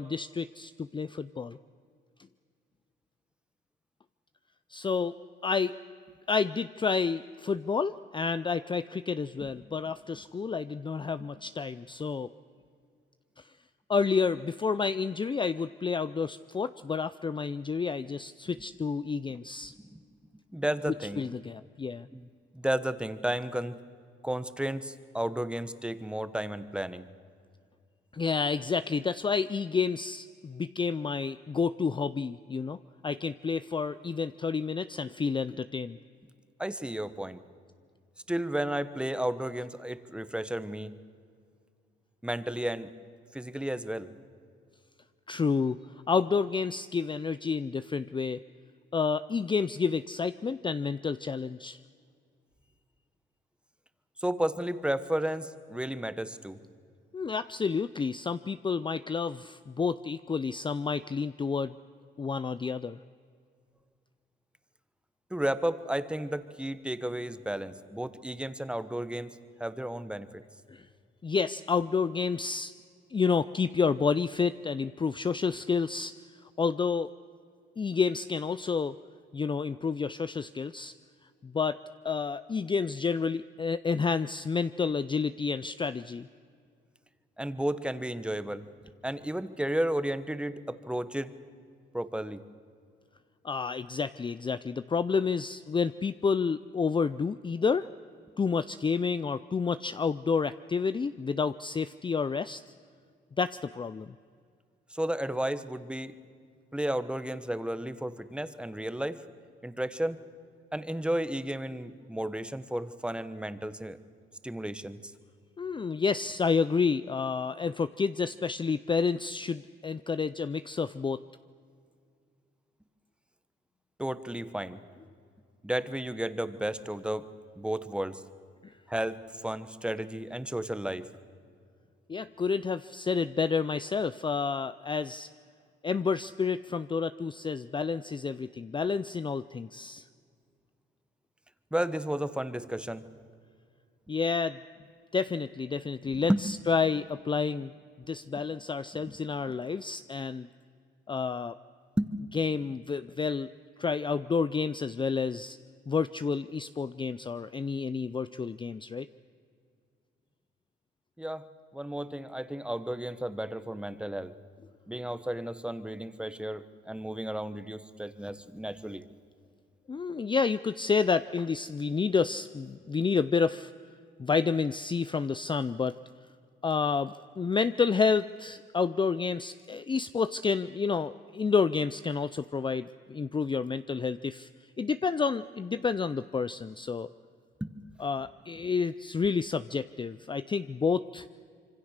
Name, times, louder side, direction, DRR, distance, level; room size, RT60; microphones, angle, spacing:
voice 1, 0.0-1.6 4.7-5.1 5.4-5.7 6.3-12.3 13.4-13.5 13.9-19.7 21.2-22.1 28.1-32.8 33.0-36.0 45.3-48.4 48.9-51.8 57.1-61.7 62.2-63.0 70.7-70.9 71.2-72.7 73.1-76.1 76.6-77.1 77.8-78.9 79.3-80.9 81.4-81.8 82.0-86.3 93.4-97.9 98.4-102.6 103.4-104.1 115.6-121.2 128.6-128.7 132.1-135.3 135.8-140.0 144.1-144.6 145.1-147.7 148.1-150.5 151.1-151.6 152.3-153.5 153.8-155.6 155.9-159.1 169.9-173.7 174.2-176.0 176.6-184.5 184.8-187.1 188.0-191.3, left 5 dB, 25° left, 13 dB, 0.5 m, -29 dB
voice 2, 20.5-21.2 22.1-23.8 24.2-27.0 36.6-37.4 38.3-40.9 42.2-42.9 43.3-44.1 54.2-56.6 65.3-69.3 69.6-70.4 87.4-91.3 91.9-92.4 104.9-106.2 106.7-109.2 109.6-110.2 110.7-114.0 114.4-115.0 124.0-124.8 125.6-127.2 127.6-128.2 128.9-131.1 141.7-143.0 146.3-146.4 148.3-148.4 149.1-149.2 149.5-149.6 152.0-152.1 161.2-161.4 161.7-164.3 164.9-169.1 187.6-187.7, right 1 dB, 5° right, 12 dB, 1.2 m, -33 dB
26.0 x 24.5 x 6.6 m, 2.2 s
cardioid pair, 90°, 20 cm